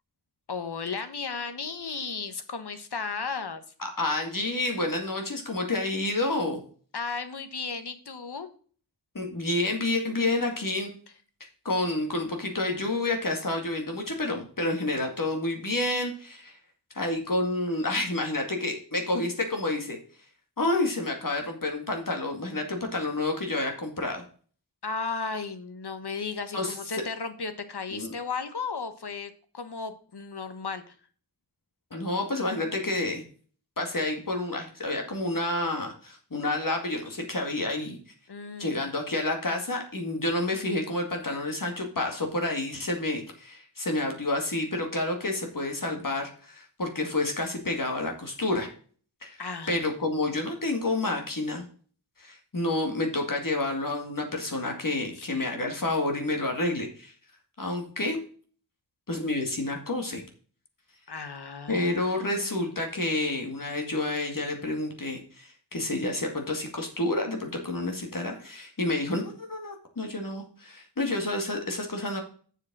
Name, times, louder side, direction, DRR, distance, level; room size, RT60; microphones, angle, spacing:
voice 1, 0.5-3.6 6.9-8.5 24.8-30.9 38.3-38.9 49.4-49.9 55.1-55.5 61.1-62.6, left 4 dB, 65° left, 9 dB, 1.4 m, -35 dB
voice 2, 3.8-6.6 9.1-10.9 11.6-16.5 16.9-20.0 20.6-24.2 26.5-26.8 27.9-28.1 31.9-33.2 33.8-38.0 38.6-48.7 49.2-49.4 49.7-51.6 52.2-57.1 57.6-58.2 59.1-60.2 61.7-72.2, left 2 dB, 50° left, 2 dB, 2.2 m, -29 dB
7.4 x 6.7 x 6.1 m, 0.43 s
wide cardioid pair, 80°, 42 cm